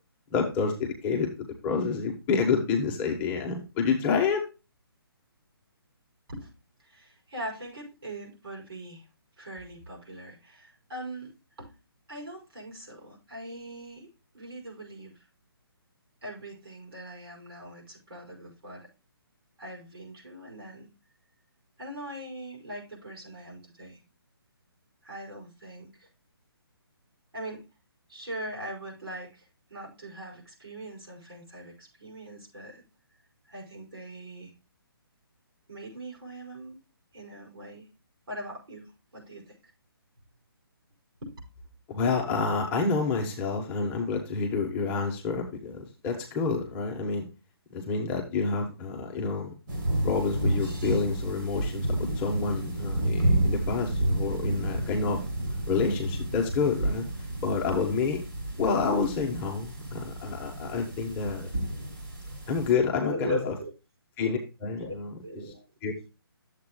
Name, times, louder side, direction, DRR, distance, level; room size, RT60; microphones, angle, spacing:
voice 1, 0.3-4.4 41.9-47.3 47.7-49.5 50.0-57.1 57.4-58.2 58.6-61.5 62.5-63.5 64.2-65.2 65.8-65.9, left 5 dB, 15° left, 1 dB, 1.1 m, -28 dB
voice 2, 6.8-9.1 9.4-11.7 12.1-15.2 16.2-18.9 19.6-20.9 21.8-24.0 25.0-26.1 27.3-27.6 28.1-29.4 29.7-32.8 33.5-34.5 35.7-36.8 37.1-37.9 38.3-39.6 41.2-41.4 63.0-63.7 64.8-65.0 65.2-65.7, equal, 80° right, -2 dB, 5.3 m, -40 dB
sound 1, 49.7-62.7, right 1 dB, 55° right, 3.1 m, -30 dB
10.5 x 7.4 x 2.3 m, 0.29 s
hypercardioid pair, 165°, 13 cm